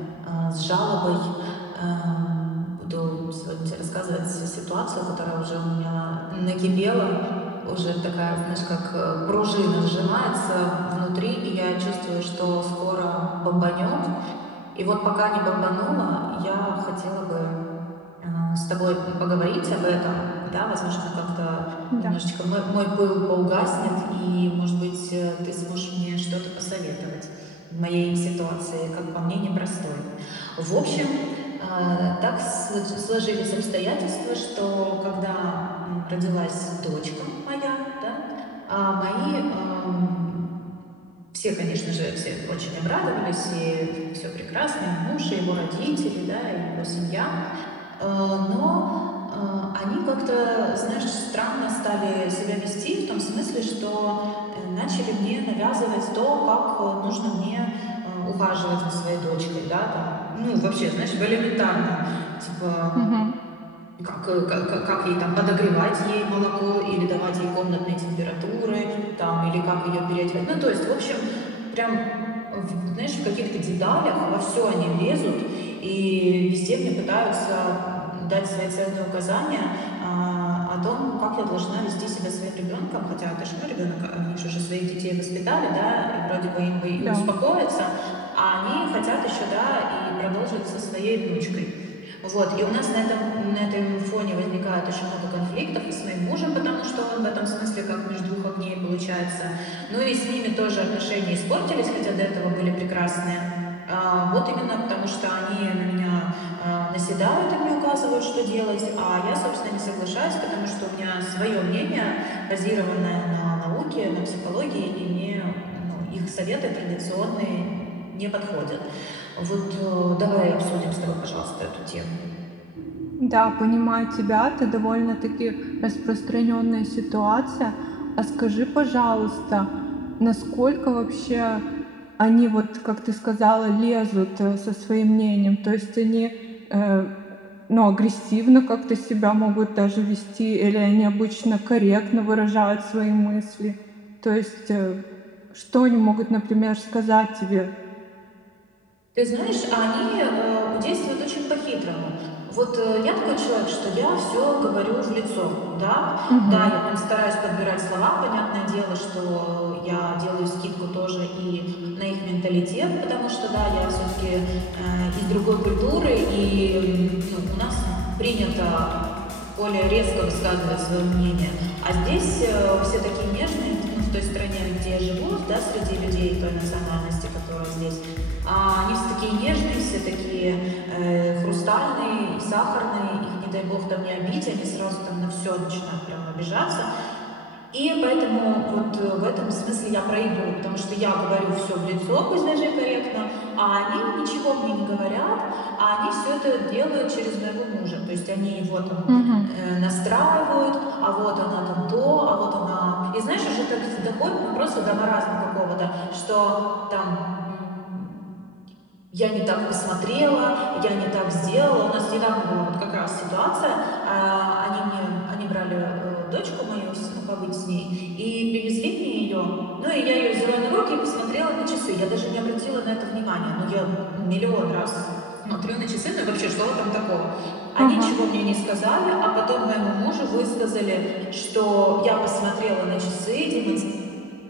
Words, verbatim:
а, с жалобой. Ам, буду сегодня тебе рассказывать ситуацию, которая уже у меня накипела, уже такая, знаешь, как э, пружина сжимается внутри, и я чувствую, что скоро бомбанет. И вот пока не бомбанула, я хотела бы э, с тобой поговорить об этом, да, возможно, как-то Да. немножечко мой, мой пыл поугаснет, и, может быть, э, ты сможешь мне что-то посоветовать в моей ситуации, как по мне, непростой. В общем, э, так с- сложились обстоятельства, что когда м, родилась дочка моя, да, а мои эм, все, конечно же, все очень обрадовались, и все прекрасно, и муж, и его родители, да, и его семья. Э, Но э, они как-то, знаешь, странно стали себя вести в том смысле, что э, начали мне навязывать то, как э, нужно мне э, ухаживать за своей дочкой, да, там, ну, вообще, знаешь, в элементарно, типа, Мгм. как, э, как, как- как ей там подогревать ей молоко или давать ей комнатной температуры, там, или как ее переодевать. Ну, то есть, в общем, прям, в- знаешь, в каких-то деталях во все они лезут и везде мне пытаются дать свои ценные указания а, о том, как я должна вести себя со своим ребенком, хотя это же мой ребенок, они же уже своих детей воспитали, да, и вроде бы им бы и Да. успокоиться, а они хотят еще, да, и продолжить со своей внучкой. Вот, и у нас на этом, на этом фоне возникает очень много конфликтов и с моим мужем, потому что он в этом смысле как между двух огней получается. Ну и с ними тоже отношения испортились, хотя до этого были прекрасные. А, вот именно потому, что они на меня а, наседают и мне указывают, что делать, а я, собственно, не соглашаюсь, потому что у меня свое мнение, базированное на науке, на психологии, и мне ну, их советы традиционные не подходят. Вот э, давай обсудим с тобой, пожалуйста, эту тему. Да, понимаю тебя, это довольно-таки распространенная ситуация. А скажи, пожалуйста, насколько вообще они, вот, как ты сказала, лезут э, со своим мнением? То есть они э, ну, агрессивно как-то себя могут даже вести, или они обычно корректно выражают свои мысли? То есть э, что они могут, например, сказать тебе? Ты знаешь, они э, действуют очень по-хитрому. Вот э, я такой человек, что я все говорю в лицо, да, да, Мгм. я там стараюсь подбирать слова, понятное дело, что я делаю скидку тоже и на их менталитет, потому что, да, я все-таки из другой культуры, и м, ну, у нас принято более резко высказывать свое мнение. А здесь э, все такие нежные, ну, в той стране, где я живу, да, среди людей той национальности, которая здесь, а они все такие нежные, все такие э, хрустальные и сахарные, их, не дай бог, там не обидеть, они сразу там на все начинают прям обижаться. И поэтому вот э, в этом смысле я проигрываю, потому что я говорю все в лицо, пусть даже и корректно, а они ничего мне не говорят, а они все это делают через моего мужа. То есть они его там Мгм. э, настраивают, а вот она там то, а вот она... И знаешь, уже так доходит ну, просто до маразма какого-то, что там я не так посмотрела, я не так сделала. У нас недавно была вот как раз ситуация. а, Они мне, они брали э, дочку мою, с- ну, побыть с ней, и привезли мне ее. Ну, и я ее взяла на руки и посмотрела на часы. Я даже не обратила на это внимания. Ну, я миллион раз смотрю на часы, ну и вообще, что там такого? Они Ага. ничего мне не сказали, а потом моему мужу высказали, что я посмотрела на часы, демонстративно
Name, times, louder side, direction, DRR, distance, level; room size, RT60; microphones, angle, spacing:
voice 1, 0.2-7.3 7.7-14.3 14.8-17.6 18.2-38.2 38.7-40.5 41.3-47.6 48.0-63.0 64.0-72.0 72.5-91.7 92.0-103.4 103.9-122.2 149.2-169.2 169.6-178.1 178.4-187.2 187.7-199.1 199.4-206.6 206.9-207.2 207.5-208.2 209.1-219.5 219.8-225.1 225.4-233.8, right 1 dB, 40° right, 3 dB, 3.7 m, -24 dB
voice 2, 63.0-63.3 87.0-87.3 123.2-129.7 130.2-131.6 132.2-136.3 136.7-137.1 137.7-143.7 144.2-145.0 145.5-147.7 156.3-156.7 199.1-199.5 227.8-228.2, right 2 dB, 15° right, 8 dB, 0.4 m, -21 dB
sound 1, 122.8-131.8, right 2 dB, 80° right, 0.8 m, -31 dB
sound 2, 163.6-180.2, equal, 65° left, 4.2 m, -31 dB
25.5 x 21.0 x 7.7 m, 2.8 s
head